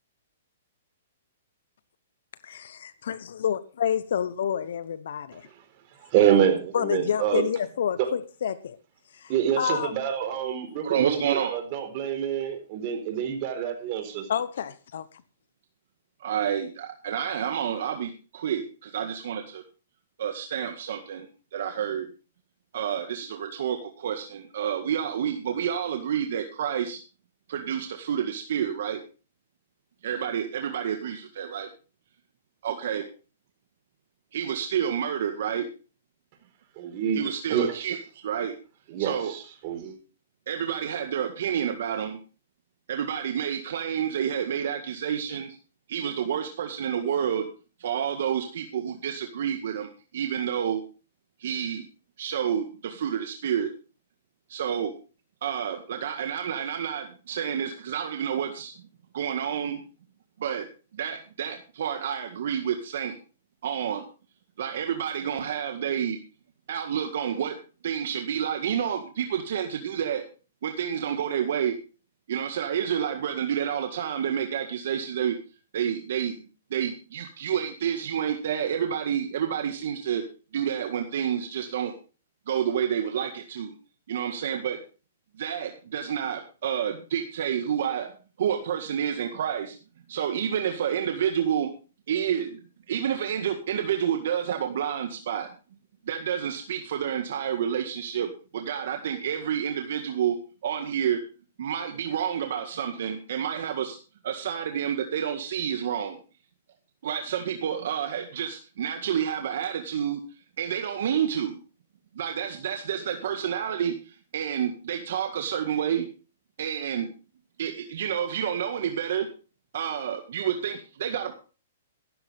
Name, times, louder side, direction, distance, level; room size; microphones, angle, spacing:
voice 1, 2.5-5.5 6.7-8.8 9.2-9.3 9.6-9.9 14.3-15.1, left 8 dB, 70° left, 0.9 m, -28 dB
voice 2, 6.1-7.4 8.0-8.1 9.3-14.3 36.8-37.2 37.5-37.7 38.9-40.0, right 9 dB, 40° right, 4.2 m, -26 dB
voice 3, 10.8-11.6 16.2-19.6 20.2-22.1 22.7-27.0 27.5-29.0 30.0-31.7 32.6-33.1 34.3-35.7 37.1-38.0 38.2-38.5 39.0-39.3 40.5-42.2 42.9-45.6 45.9-47.5 47.8-50.8 51.4-51.9 52.2-53.7 54.5-54.9 55.4-58.7 59.1-59.8 60.4-60.7 60.9-63.2 63.6-64.0 64.6-66.2 66.7-67.6 67.8-70.2 70.6-71.7 72.3-75.4 75.7-80.2 80.5-81.9 82.5-83.7 84.1-84.8 85.4-88.1 88.4-89.8 90.1-91.7 92.1-92.6 92.9-95.5 96.1-100.4 100.6-101.2 101.6-104.0 104.2-106.2 107.0-110.2 110.6-111.6 112.2-116.1 116.6-117.1 117.6-119.3 119.7-121.3, right 9 dB, 65° right, 1.8 m, -29 dB
14.5 x 13.0 x 3.5 m
hypercardioid pair, 140°, 0 cm